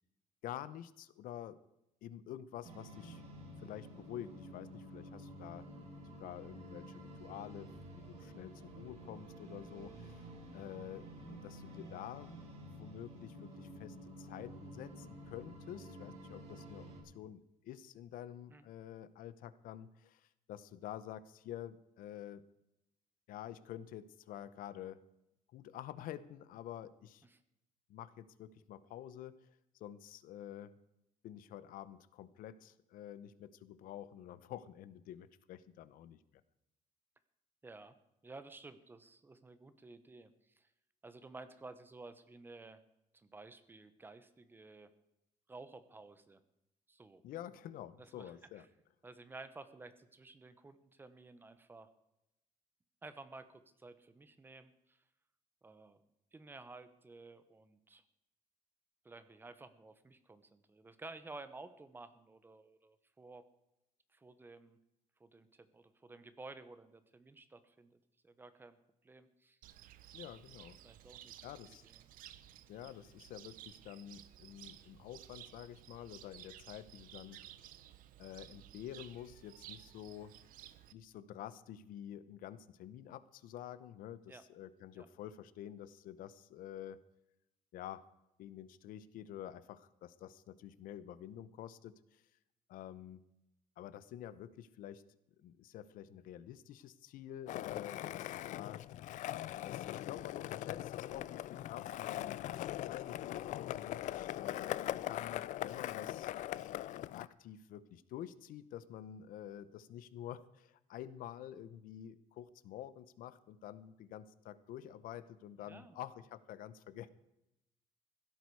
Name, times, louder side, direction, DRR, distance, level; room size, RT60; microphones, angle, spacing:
voice 1, 0.4-1.6 2.0-3.2 3.6-5.7 6.2-10.3 10.5-12.3 12.8-22.5 23.3-25.0 25.5-27.3 27.9-29.5 29.7-30.7 31.2-36.2 47.2-48.7 70.1-70.8 71.4-71.8 72.7-77.4 78.2-80.3 80.9-87.0 87.7-88.0 88.4-92.2 92.7-93.2 93.8-95.0 95.4-98.8 99.6-106.3 107.1-117.1, left 11 dB, 85° left, 16 dB, 0.9 m, -49 dB
sound 1, 2.6-17.0, right 1 dB, 45° right, 5.0 m, -51 dB
voice 2, 37.6-37.9 38.2-40.7 41.0-42.8 43.1-44.9 45.5-46.4 46.9-47.2 48.0-48.6 49.0-51.9 53.0-55.0 55.6-56.0 56.3-58.0 59.0-63.4 64.1-64.8 65.2-67.9 68.2-68.8 69.0-69.6 70.8-71.3 71.8-72.0 84.3-84.4 85.0-85.1 115.6-116.0, right 3 dB, 15° right, 12 dB, 0.9 m, -53 dB
Cricket, 69.6-80.9, right 12 dB, 90° right, 0.9 m, -55 dB
Skateboard, 97.5-107.3, left 13 dB, 65° left, 0.4 m, -41 dB
16.0 x 13.0 x 4.7 m, 0.86 s
cardioid pair, 170°, 14 cm